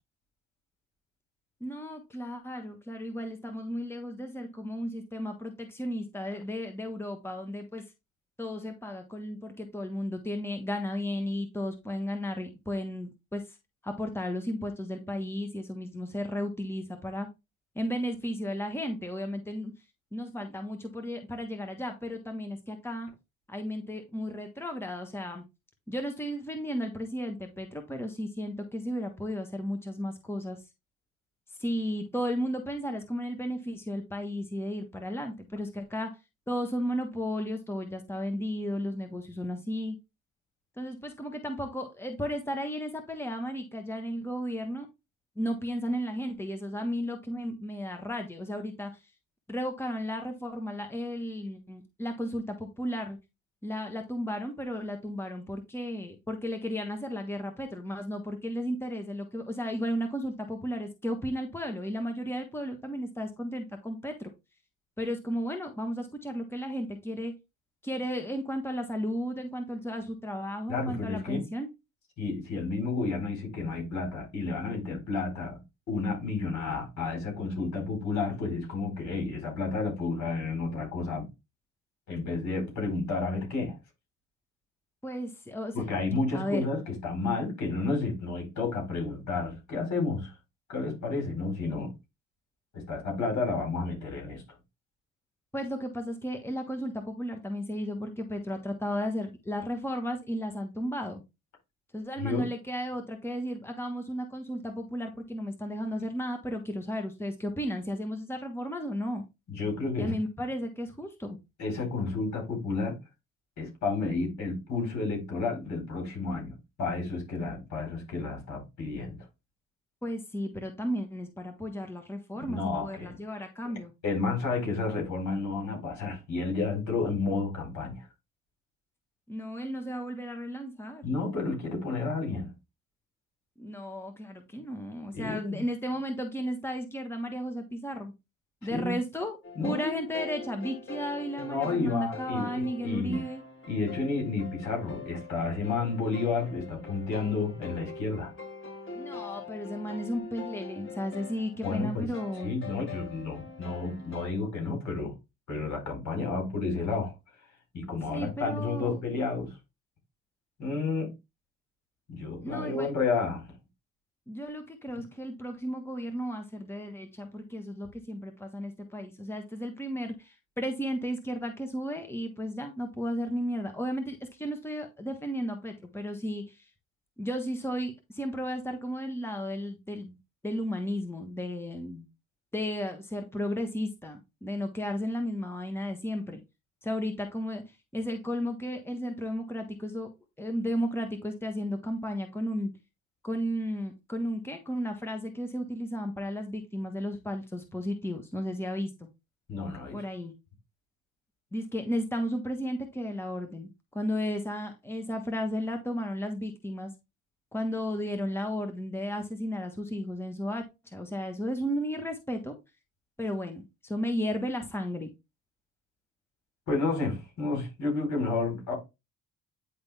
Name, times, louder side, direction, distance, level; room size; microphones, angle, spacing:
voice 1, 1.6-7.8 8.4-13.6 13.8-17.3 17.7-19.7 20.1-23.1 23.5-25.4 25.9-30.6 31.6-36.2 36.5-40.0 40.8-44.9 45.4-49.0 49.5-53.2 53.6-64.3 65.0-67.3 67.8-71.7 85.0-85.8 86.3-86.7 95.5-101.2 101.9-109.2 110.0-111.4 120.0-123.9 129.3-131.1 133.6-138.1 138.6-139.4 139.6-143.4 148.9-152.6 158.1-159.0 162.4-162.9 164.3-176.7 177.2-180.2 180.4-182.1 182.5-186.4 186.8-187.6 187.9-190.1 190.4-192.7 193.2-199.1 199.9-200.3 201.5-203.7 203.9-206.9 207.5-212.6 213.2-215.1, equal, 10° left, 1.3 m, -34 dB
voice 2, 70.7-71.4 72.2-75.6 75.9-81.3 82.1-83.8 85.7-90.3 90.7-91.9 92.7-94.4 102.2-102.5 109.5-110.2 111.6-113.0 113.6-119.2 122.4-123.2 124.0-128.1 131.0-132.5 135.1-135.6 138.7-138.9 139.5-139.9 141.4-143.2 143.7-148.3 151.6-152.1 152.4-155.1 155.5-157.1 157.7-159.5 160.6-161.1 162.1-163.5 199.5-200.0 216.7-218.7, left 4 dB, 65° left, 4.4 m, -31 dB
sound 1, 139.4-154.3, left 4 dB, 45° left, 4.1 m, -43 dB
9.7 x 3.8 x 3.5 m
cardioid pair, 90°, 30 cm